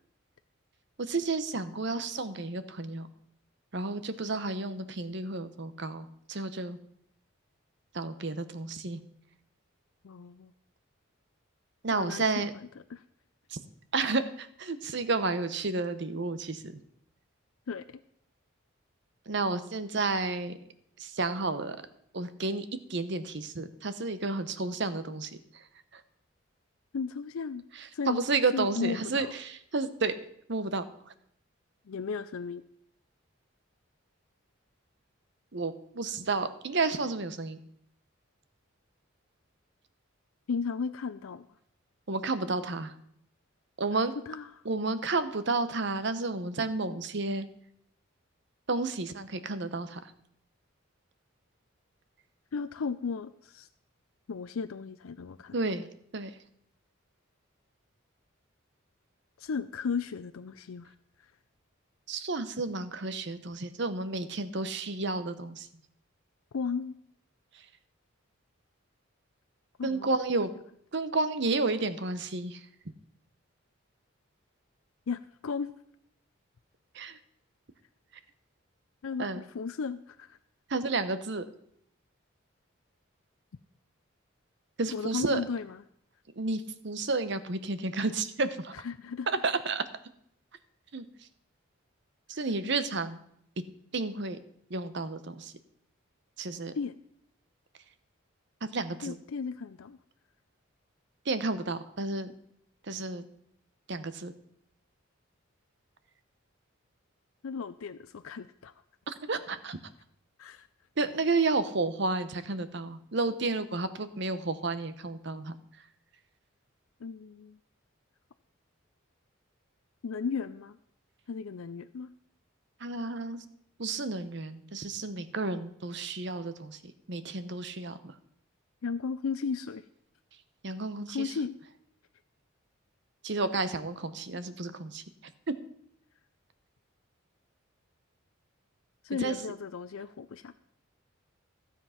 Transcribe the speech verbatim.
我之前想过要送给一个朋友，然后就不知道他用的频率会有多高，最后就找了别的东西。哦，那我现蛮喜欢在 的。是一个蛮有趣的礼物，其实。对，那我现在想好了，我给你一点点提示，它是一个很抽象的东西，很抽象，所以它不是一个是东西，它是摸不到，它是对摸不到。也没有生命。我不知道，应该算是没有声音，平常会看到吗？我们看不到它，我们看不到。我们看不到它，但是我们在某些东西上可以看得到它。要透过某些东西才能够看到，对对，是很科学的东西吗？算是蛮科学的东西，这是我们每天都需要的东西，光，跟光光有跟光也有一点关系。阳光，还有什么嗯，辐射？它是两个字，可是辐我的方向对射，吗？你辐射应该不会天天看见吧？是你日常一定会用到的东西。其实电，它是两个字，电电是看得到吗？电看不到，但是但是两个字，那漏电的时候看得到。就那个要有火花你才看得到啊。漏电如果它不没有火花，你也看不到它。嗯，能源吗？它是一个能源吗？它不是能源，但是是每个人都需要的东西，每天都需要的。阳光、空气、水，阳光、空气、水。空气，其实我刚才想问空气，但是不是空气。你所以在是人没有这个东西会活不下。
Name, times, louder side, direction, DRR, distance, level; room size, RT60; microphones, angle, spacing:
voice 1, 1.0-3.1 3.7-6.8 7.9-9.0 11.8-12.5 13.5-13.6 13.9-16.7 19.3-20.6 21.0-21.8 22.1-25.3 25.9-26.0 27.7-30.2 30.5-30.8 35.5-37.6 42.1-42.9 43.8-44.1 44.6-47.5 48.7-50.0 55.5-55.9 56.1-56.3 62.1-65.7 69.8-70.5 70.9-72.6 76.9-77.2 79.2-79.4 80.7-81.4 84.8-85.4 86.4-88.7 89.4-89.9 90.9-91.1 92.3-93.2 93.9-94.4 94.7-95.5 96.4-96.7 98.6-99.2 101.3-102.3 102.9-103.2 103.9-104.3 109.1-109.8 111.0-115.5 122.8-123.4 123.8-126.8 127.1-128.0 130.6-131.3 133.2-135.0 135.5-135.6 139.2-139.4, right 3 dB, 55° right, 12 dB, 0.9 m, -31 dB
voice 2, 10.0-10.5 11.9-12.5 12.9-13.0 17.7-18.0 26.9-27.6 27.9-28.2 28.5-29.3 31.9-32.6 40.5-41.4 44.3-44.5 52.5-53.7 54.3-55.5 59.4-60.9 66.5-66.9 69.8-70.1 75.1-75.7 79.0-80.4 84.9-85.8 88.8-89.3 96.7-96.9 99.0-100.0 107.4-108.7 110.4-110.7 117.0-117.6 120.0-120.8 121.3-122.1 128.8-129.8 131.1-131.6 139.0-140.5, left 5 dB, 85° left, 11 dB, 0.5 m, -35 dB
15.5 x 7.3 x 5.7 m, 0.71 s
head